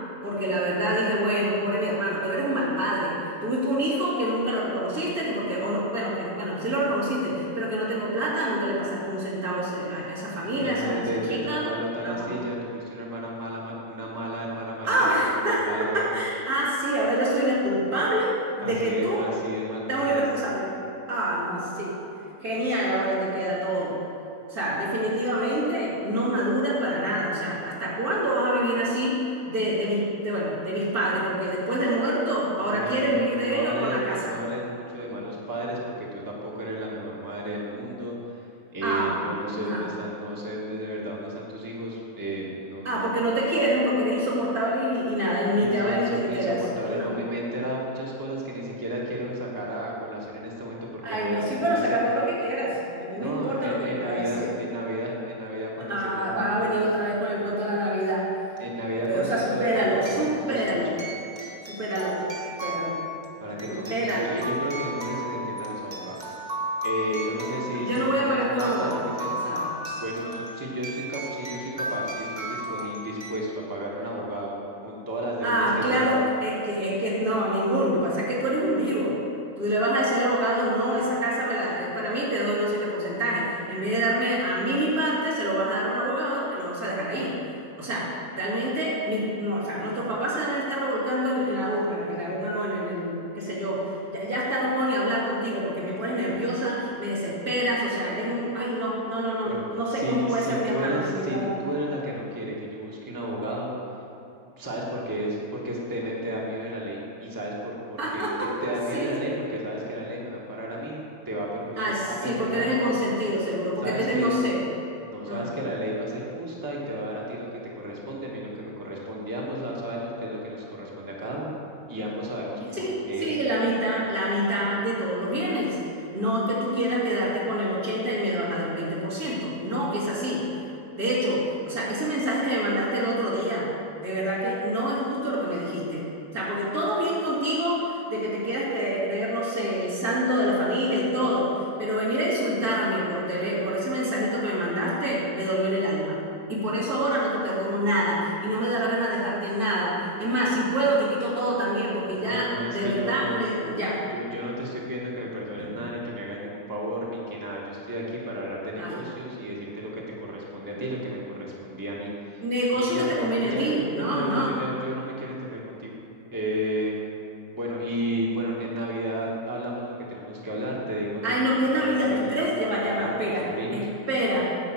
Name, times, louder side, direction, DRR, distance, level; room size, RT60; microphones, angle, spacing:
voice 1, 0.2-11.0 11.5-11.6 12.0-12.3 14.8-19.2 19.9-20.7 21.1-22.0 22.4-23.9 24.5-34.3 35.1-35.2 38.8-39.1 39.6-39.8 42.8-46.6 46.8-47.1 51.0-54.5 55.9-58.3 59.1-60.9 61.7-62.2 62.6-63.0 63.7-64.4 67.8-69.0 69.3-69.7 75.4-79.2 79.6-87.4 87.8-101.5 108.0-108.5 108.9-109.1 111.8-114.6 115.3-115.4 122.7-125.8 126.1-130.4 130.9-133.7 134.0-136.0 136.3-141.5 141.8-146.2 146.5-154.0 155.6-155.7 158.8-158.9 162.4-164.5 171.2-173.4 173.7-174.5, equal, 80° right, -7 dB, 3.0 m, -26 dB
voice 2, 10.4-15.0 15.3-16.1 18.6-20.2 32.6-38.5 38.7-43.1 45.6-52.0 53.1-56.8 58.6-59.9 60.2-60.8 63.4-66.2 66.5-69.6 69.9-74.5 74.8-76.2 99.5-99.6 99.9-103.9 104.6-111.0 111.2-112.8 113.8-114.3 115.0-121.5 121.9-123.4 152.1-153.4 154.1-162.5 162.7-163.1 163.4-165.9 166.3-167.0 167.5-171.4 171.7-173.9, equal, 15° right, -3 dB, 1.2 m, -33 dB
sound 1, 58.6-58.7 60.0-73.4, equal, 35° right, 1.1 m, -35 dB
9.6 x 5.2 x 7.4 m, 2.7 s
omnidirectional pair, 1.6 m